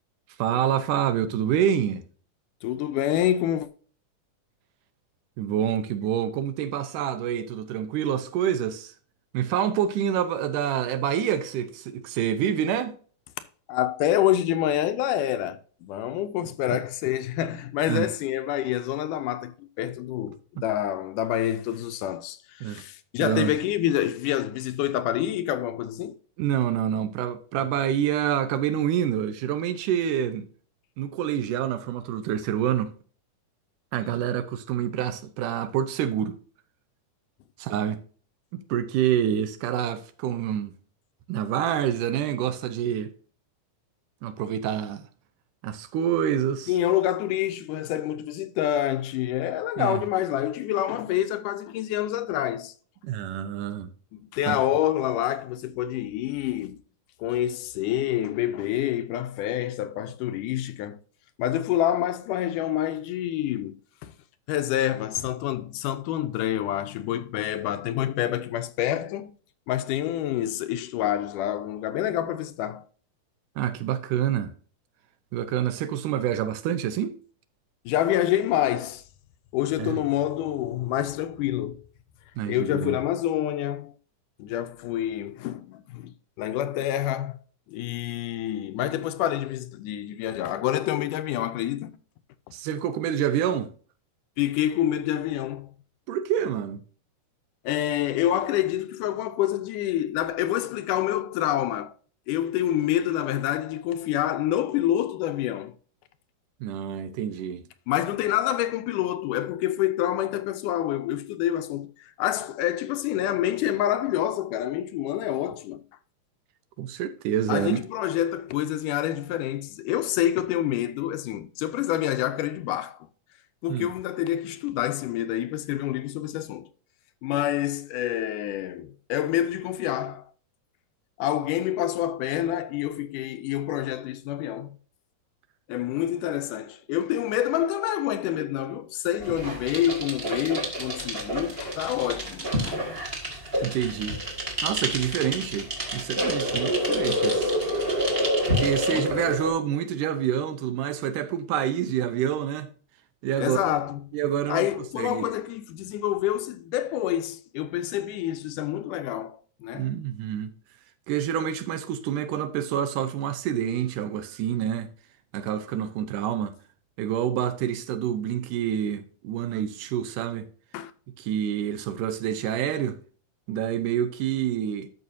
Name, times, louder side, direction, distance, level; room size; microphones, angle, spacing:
voice 1, 0.4-2.0 5.4-8.9 9.3-13.0 17.9-18.1 22.6-22.8 23.2-23.5 26.4-30.5 31.0-32.9 33.9-36.4 37.6-38.0 38.5-40.8 41.3-43.1 44.2-45.1 45.6-46.7 49.8-50.0 53.0-53.9 54.5-54.6 73.6-74.5 75.3-77.2 79.8-80.0 82.4-83.0 92.5-93.7 96.1-96.8 106.6-107.6 116.8-117.8 123.7-123.9 143.6-144.2 144.6-147.6 148.6-152.7 153.2-153.8 154.1-154.7 155.0-155.3 159.7-160.5 161.1-164.9 165.3-166.6 167.0-170.5 171.2-173.0 173.5-174.9, right 10 dB, 80° right, 2.3 m, -27 dB
voice 2, 2.6-3.7 13.7-26.2 46.7-52.7 54.3-56.8 57.2-61.0 61.4-64.1 64.5-69.3 69.7-72.8 77.9-79.0 79.5-81.8 82.5-83.9 84.4-87.4 87.7-92.0 94.4-95.7 97.6-101.9 102.3-105.8 107.9-115.8 117.5-123.1 123.6-126.7 127.2-130.2 131.2-134.8 135.7-143.0 148.9-149.3 153.4-154.0 154.5-159.9 170.7-170.9, left 12 dB, 80° left, 2.1 m, -27 dB
sound 1, 139.2-149.5, equal, 25° right, 1.4 m, -28 dB
12.5 x 5.7 x 2.7 m
omnidirectional pair, 3.8 m